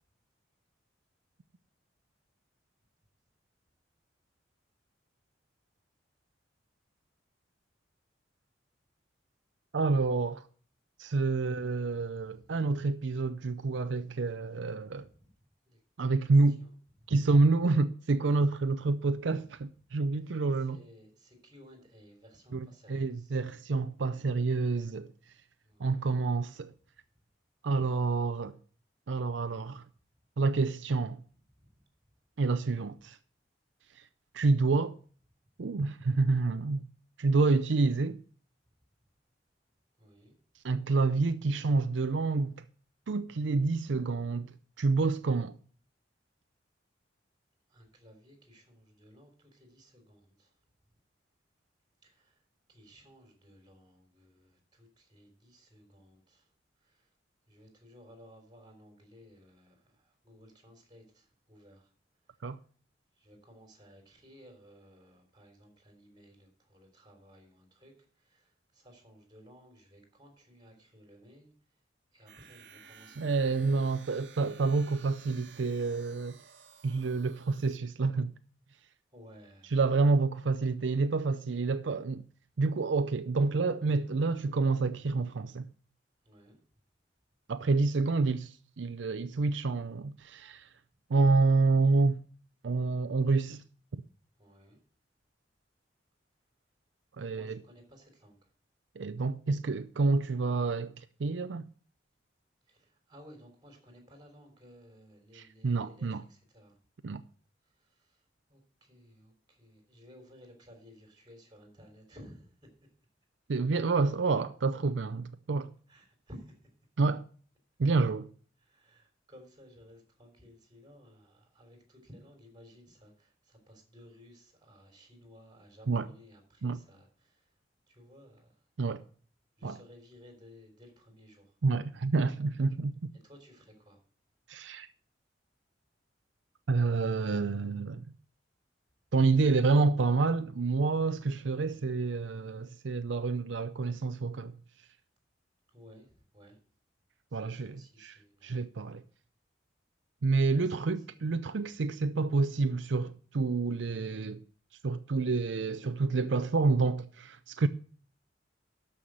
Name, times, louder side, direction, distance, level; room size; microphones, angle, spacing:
voice 1, 9.7-10.5 11.0-15.1 16.0-16.6 17.1-20.8 22.5-25.1 25.8-26.7 27.6-28.5 29.1-29.8 30.4-31.2 32.4-33.2 33.9-34.0 34.3-35.0 35.6-36.8 37.2-38.2 40.6-42.6 43.1-45.6 62.4-62.6 73.2-76.4 76.8-78.3 79.7-82.2 82.6-85.7 87.5-90.7 91.1-92.2 92.6-93.6 97.2-97.6 99.0-101.6 105.3-106.2 107.0-107.2 113.5-115.7 117.0-117.2 117.8-118.3 125.9-126.1 126.6-126.8 128.8-129.0 129.6-129.8 131.6-132.9 134.5-134.9 136.7-138.1 139.1-144.6 147.3-148.1 148.4-149.0 150.2-154.4 154.8-157.7, right 3 dB, 80° right, 0.5 m, -28 dB
voice 2, 11.2-12.0 12.4-12.6 15.6-15.8 16.3-16.7 20.2-23.4 25.6-26.1 32.5-32.8 40.0-40.4 47.7-50.6 52.0-52.4 52.7-56.5 56.8-57.1 57.5-61.9 62.3-62.5 63.1-71.8 72.1-74.2 79.1-79.7 86.2-86.6 94.4-94.8 97.2-98.5 102.7-106.8 107.6-112.7 115.9-116.7 118.6-127.5 127.9-128.6 129.6-131.6 133.1-134.0 145.7-146.6 147.3-148.6 150.5-151.6, equal, 25° right, 3.5 m, -57 dB
sound 1, 72.3-77.8, right 6 dB, 65° right, 1.3 m, -55 dB
12.5 x 5.7 x 6.2 m
head